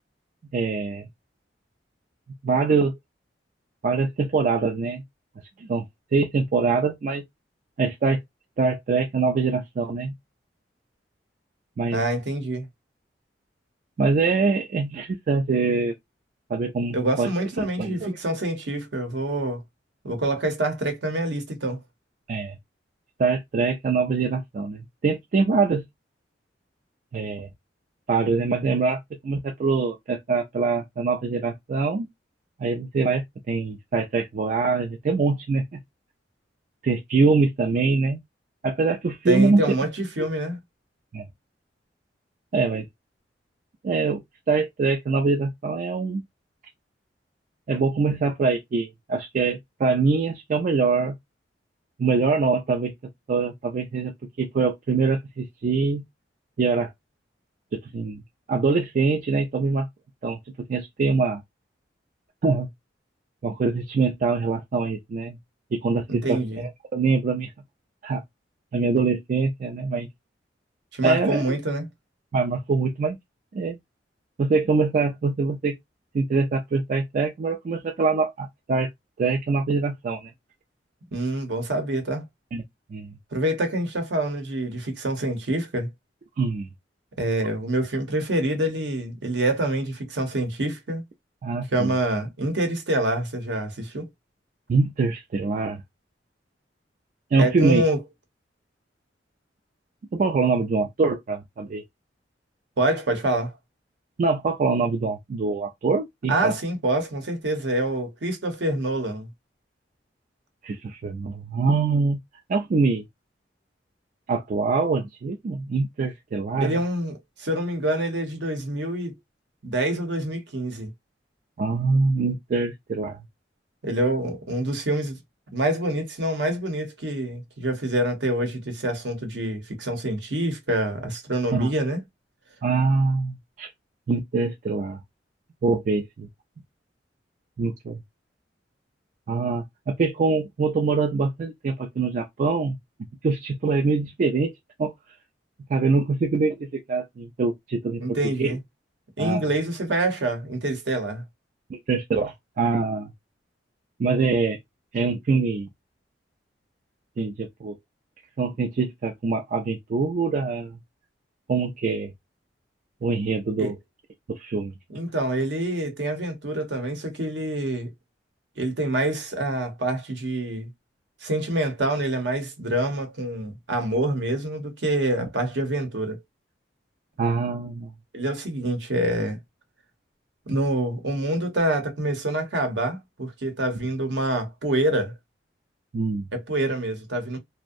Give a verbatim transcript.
é, vários, várias temporadas, né? Acho que são seis temporadas, mas é Star, Star Trek, a nova geração, né? Mas, Ah, entendi. mas é, é interessante é, saber Eu como gosto pode ser muito também de feito. ficção científica. Eu vou, vou colocar Star Trek na minha lista, então. É, Star Trek, a nova geração, né? Tem, tem vários, é, vários, né? Mas lembrar que você começar pelo, pela, pela essa nova geração, aí você vai, tem Star Trek Voyager, tem um monte, né? Tem filmes também, né? Apesar que o filme Tem, não tem um tem. monte de filme, né? É, mas é, o Star Trek, a nova geração, é um. É bom começar por aí, que acho que é, pra mim, acho que é o melhor. O melhor não, talvez, só- talvez seja porque foi o primeiro que assisti e eu era, tipo assim, adolescente, né? Então, me marcou. Então, tipo assim, acho que tem uma, uma coisa sentimental em relação a isso, né? E quando assisto a Entendi. série, eu lembro a minha, a minha adolescência, né? Mas Te marcou é, muito, né? mas marcou muito, mas é, você começar, se você, você se interessar por Star Trek, bora começar pela no- a Star Trek, a nova geração, né? Hum, bom saber, tá? Hum, Aproveitar que a gente tá falando de, de ficção científica, hum. é, o meu filme preferido, ele, ele é também de ficção científica, Ah, sim. chama Interestelar, você já assistiu? Interstellar. É um É filme. com... Você pode falar o nome de um ator para saber? Pode, pode falar. Não, pode falar o nome do, do ator? E Ah, para sim, posso, com certeza. É o Christopher Nolan. Christopher Nolan. Ah, é um filme atual, antigo? Ele é Interstellar? um, se eu não me engano, ele é de dois mil e dez ou dois mil e quinze. Ah, Interstellar. Ele é o- um dos filmes mais bonitos, se não o mais bonito que, que já fizeram até hoje desse assunto de ficção científica, Ah, astronomia, né? ah, Interstellar. Vou ver esse. Inter- Ah, é porque como, como eu tô morando bastante tempo aqui no Japão, que os títulos é meio diferente, então, sabe, eu não consigo identificar assim, pelo título em português. Entendi. Em Ah, inglês você vai achar, Interestelar. Interstellar. Ah, mas é, é um filme, assim, tipo, ficção científica com uma aventura, como que é o enredo E- do, do filme? Então, ele tem aventura também, só que ele, ele tem mais a parte de sentimental, né? Ele é mais drama com amor mesmo do que a parte de aventura. Ah, Ele é o seguinte, é, no, o mundo tá, tá começando a acabar porque tá vindo uma poeira, hum, é poeira mesmo, tá vindo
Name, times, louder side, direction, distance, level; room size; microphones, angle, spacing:
voice 1, 0.5-1.1 2.4-2.9 3.8-5.0 5.6-5.8 6.1-7.2 7.8-8.2 8.6-10.1 11.8-12.0 14.0-15.9 16.5-17.3 17.8-18.2 22.3-22.6 23.2-25.9 27.1-27.5 28.1-32.1 32.6-35.8 36.8-38.2 38.6-39.6 41.1-41.2 42.5-42.8 43.8-44.2 44.5-46.2 47.7-51.2 52.0-52.9 53.3-54.1 54.4-56.0 56.6-56.9 57.7-58.2 58.5-59.9 60.2-60.4 60.7-61.4 62.4-62.7 63.4-65.4 65.7-67.5 68.0-68.2 68.7-70.1 71.0-71.6 72.3-73.2 73.5-73.8 74.4-75.7 76.1-78.9 79.2-80.3 82.5-82.6 82.9-83.1 86.4-86.7 91.4-91.9 94.7-95.8 97.3-97.8 100.1-101.8 104.2-106.5 110.6-112.2 112.5-113.0 114.3-116.8 121.6-123.2 131.5-131.7 132.6-133.7 134.1-135.0 135.6-136.3 137.6-138.0 139.3-142.8 143.2-144.5 144.8-144.9 145.7-148.5 149.2-149.5 151.7-153.1 154.0-154.6 154.9-155.7 157.2-157.8 158.4-160.8 161.5-162.1 163.0-163.8 164.3-164.7 175.2-175.3 177.2-177.9 185.9-186.2, right 4 dB, 45° right, 0.3 m, -24 dB
voice 2, 11.9-12.7 16.9-19.6 20.0-21.8 39.3-40.6 66.1-66.7 70.9-71.9 81.1-82.2 83.3-85.9 87.2-91.0 91.7-94.1 97.4-98.0 102.8-103.6 106.3-109.3 116.6-119.2 119.6-120.9 123.8-125.2 125.5-132.0 148.0-148.6 149.2-151.2 163.6-163.7 164.9-167.9 168.6-170.7 171.2-176.2 178.1-179.4 180.5-185.1 186.3-187.4, right 1 dB, 70° right, 0.8 m, -26 dB
2.6 x 2.0 x 2.4 m
head